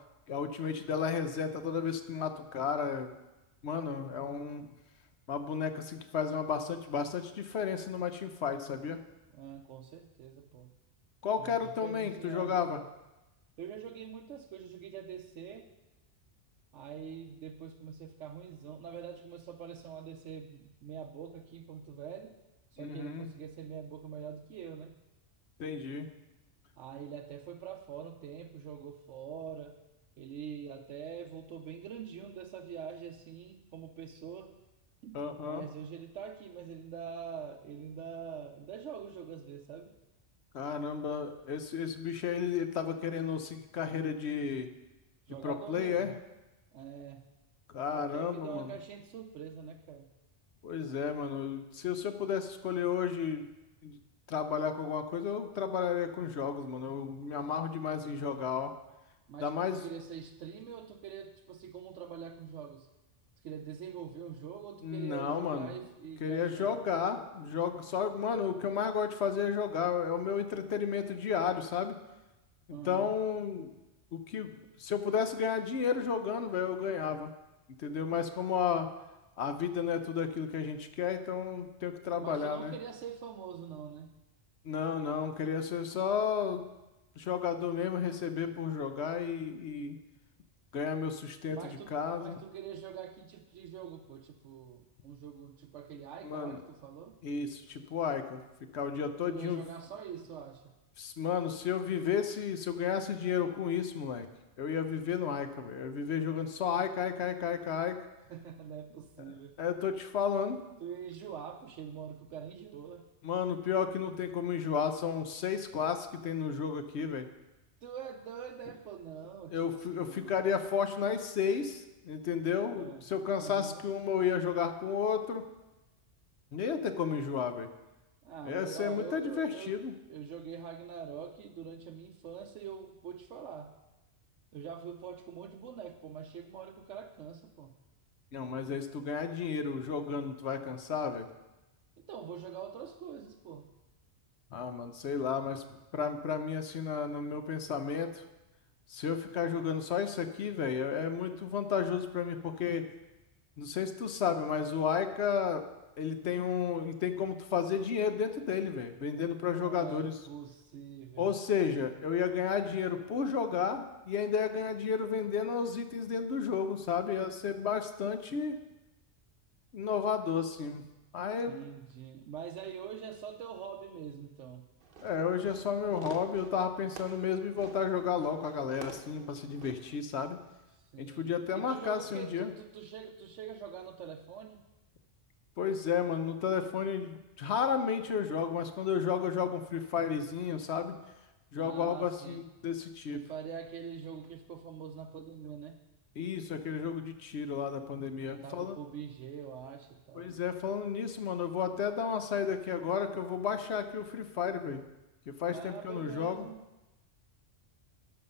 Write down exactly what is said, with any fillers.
A ultimate dela reseta toda vez que mata o cara. Mano, é um, uma boneca assim que faz uma bastante, bastante diferença numa teamfight, sabia? Ah, com certeza, pô. Qual que era o teu main que tu jogava? Eu já joguei muitas coisas, eu joguei de A D C, aí depois comecei a ficar ruimzão. Na verdade começou a aparecer um A D C meia boca aqui em Porto Velho, só que uhum. ele conseguia ser meia boca melhor do que eu, né? Entendi. Aí ele até foi pra fora um tempo, jogou fora, ele até voltou bem grandinho dessa viagem assim, como pessoa. Uhum. Mas hoje ele tá aqui, mas ele ainda, ele ainda, ainda joga o jogo às vezes, sabe? Caramba, esse, esse bicho aí, ele, ele tava querendo seguir carreira de, de pro player, é? É. Caramba, mano. Uma caixinha de surpresa, né, cara? Pois é, mano. Se eu, se eu pudesse escolher hoje trabalhar com alguma coisa, eu trabalharia com jogos, mano. Eu me amarro demais em jogar, ó. Mas Dá tu mais... queria ser streamer ou tu queria, tipo assim, como trabalhar com jogos? Tu queria desenvolver um jogo ou tu queria Não, jogar mano. E, e queria jogar, jogo só, mano, o que eu mais gosto de fazer é jogar, é o meu entretenimento diário, sabe? Então, uhum. o que se eu pudesse ganhar dinheiro jogando, velho, eu ganhava, entendeu? Mas como a, a vida não é tudo aquilo que a gente quer, então tenho que trabalhar, né? Mas tu não queria ser famoso não, né? Não, não, queria ser só jogador mesmo, receber por jogar e, e ganhar meu sustento mas de tu, casa. Mas tu queria jogar que tipo de jogo, pô? Tipo, um jogo tipo aquele Ico, mano, que tu falou? Isso, tipo Ico. Ficar o dia todinho... Tu jogar só isso, eu acho. Mano, se eu vivesse, se eu ganhasse dinheiro com isso, moleque, eu ia viver no Ico, velho. Eu ia viver jogando só Ico, Ico, Ico, Ico, Ico. Não é possível. É, eu tô te falando. Tu ia enjoar, pô, chega uma hora que o cara enjoa. Mano, pior que não tem como enjoar, são seis classes que tem no jogo aqui, velho. Tu é doido, né, pô? Não. Eu, eu ficaria forte nas seis, entendeu? É. Se eu cansasse que uma, eu ia jogar com o outro. Nem ia ter como enjoar, velho. Ah, ia ser eu, muito eu, divertido. Eu, eu joguei Ragnarok durante a minha infância e eu vou te falar. Eu já fui forte com um monte de boneco, pô, mas chega uma hora que o cara cansa, pô. Não, mas aí se tu ganhar dinheiro jogando, tu vai cansar, velho? Então, vou jogar outras coisas, pô. Ah, mano, sei lá, mas pra, pra mim, assim, na, no meu pensamento, se eu ficar jogando só isso aqui, velho, é, é muito vantajoso pra mim, porque, não sei se tu sabe, mas o Aika, ele tem um, ele tem como tu fazer dinheiro dentro dele, velho, vendendo pra jogadores. É possível. Ou seja, eu ia ganhar dinheiro por jogar e ainda ia ganhar dinheiro vendendo os itens dentro do jogo, sabe? Ia ser bastante inovador, assim. Aí, entendi. Mas aí hoje é só teu hobby mesmo, então. É, hoje é só meu hobby. Eu tava pensando mesmo em voltar a jogar LOL com a galera, assim, pra se divertir, sabe? Sim. A gente podia até e marcar assim um dia. Tu, tu, chega, tu chega a jogar no telefone? Pois é, mano, no telefone raramente eu jogo, mas quando eu jogo, eu jogo um Free Firezinho, sabe? Jogo ah, algo assim, sim. desse tipo. Faria aquele jogo que ficou famoso na pandemia, né? Isso, aquele jogo de tiro lá da pandemia. Falando... P U B G, eu acho. Tá. Pois é, falando nisso, mano, eu vou até dar uma saída aqui agora, que eu vou baixar aqui o Free Fire, velho. Que faz ah, tempo que eu não jogo.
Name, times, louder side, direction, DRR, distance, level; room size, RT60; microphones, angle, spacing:
voice 1, 0.3-3.1 3.6-4.7 5.3-9.0 11.2-12.8 22.8-23.3 25.6-26.1 35.1-35.7 40.5-44.7 45.4-46.1 47.7-48.7 50.6-53.5 53.8-54.0 54.3-58.7 59.4-59.8 64.8-65.7 66.2-72.0 72.7-73.7 74.1-74.5 74.8-77.3 77.8-78.9 79.4-82.8 84.6-86.7 87.2-90.0 90.7-92.4 96.2-96.6 97.2-98.4 98.7-99.6 101.0-104.3 104.6-108.0 109.6-110.6 113.2-117.3 119.5-125.4 126.5-127.7 128.4-129.9 138.3-141.3 144.5-145.6 145.9-148.2 148.9-152.9 153.6-155.7 156.0-160.2 161.2-168.6 169.7-170.8 171.1-171.6 175.0-180.4 181.0-182.5 185.6-191.0 191.5-193.2 196.2-198.8 200.1-204.8 205.3-206.5, left 7 dB, 65° left, 8 dB, 1.0 m, -32 dB
voice 2, 9.3-10.7 11.4-12.7 13.6-15.7 16.7-22.3 22.7-25.0 26.8-29.8 30.2-34.6 35.0-35.2 35.5-39.9 45.3-46.2 46.7-47.2 47.9-50.1 59.3-62.9 63.4-66.7 72.7-73.2 82.2-84.1 91.5-97.2 99.3-100.6 108.3-109.6 110.8-113.0 117.8-120.3 122.7-123.0 123.3-123.8 128.2-129.8 130.1-133.7 134.5-137.8 142.0-143.7 159.5-161.4 171.5-174.7 180.9-184.7 191.6-192.5 193.1-195.8 198.1-200.4 205.5-206.6, right 8 dB, 85° right, 5 dB, 1.0 m, -44 dB
Fireworks, 174.8-180.0, right 5 dB, 50° right, 0.9 m, -50 dB
12.5 x 5.5 x 5.4 m, 1.0 s
omnidirectional pair, 1.2 m